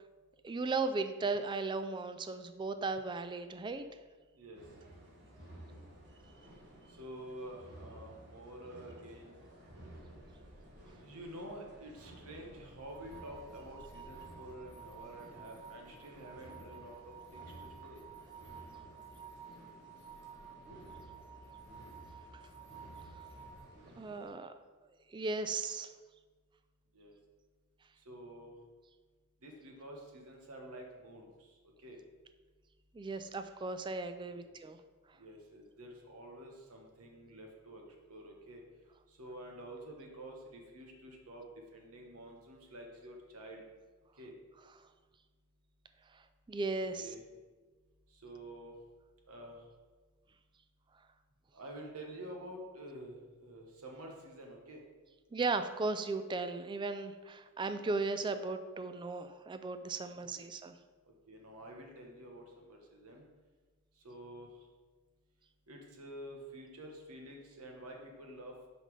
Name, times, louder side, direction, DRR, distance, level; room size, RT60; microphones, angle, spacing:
voice 1, 0.4-3.8 24.0-24.5 25.1-25.9 32.9-34.8 46.5-47.1 55.3-60.8, right 3 dB, 20° right, 9 dB, 0.3 m, -36 dB
sound 1, 4.5-24.3, right 1 dB, 50° right, 1.9 m, -54 dB
voice 2, 7.0-9.4 11.0-18.0 26.9-27.1 28.0-28.5 29.4-32.0 34.3-34.5 35.1-37.8 38.1-38.6 39.2-41.4 41.7-43.6 44.2-44.3 47.0-47.2 48.1-48.7 49.3-49.6 51.5-54.8 60.1-60.2 61.3-63.2 64.0-64.5 65.7-68.5, right 1 dB, 75° right, 1 dB, 1.3 m, -49 dB
sound 2, 12.8-23.6, right 7 dB, 50° left, 1.0 m, -53 dB
5.8 x 5.3 x 4.8 m, 1.3 s
head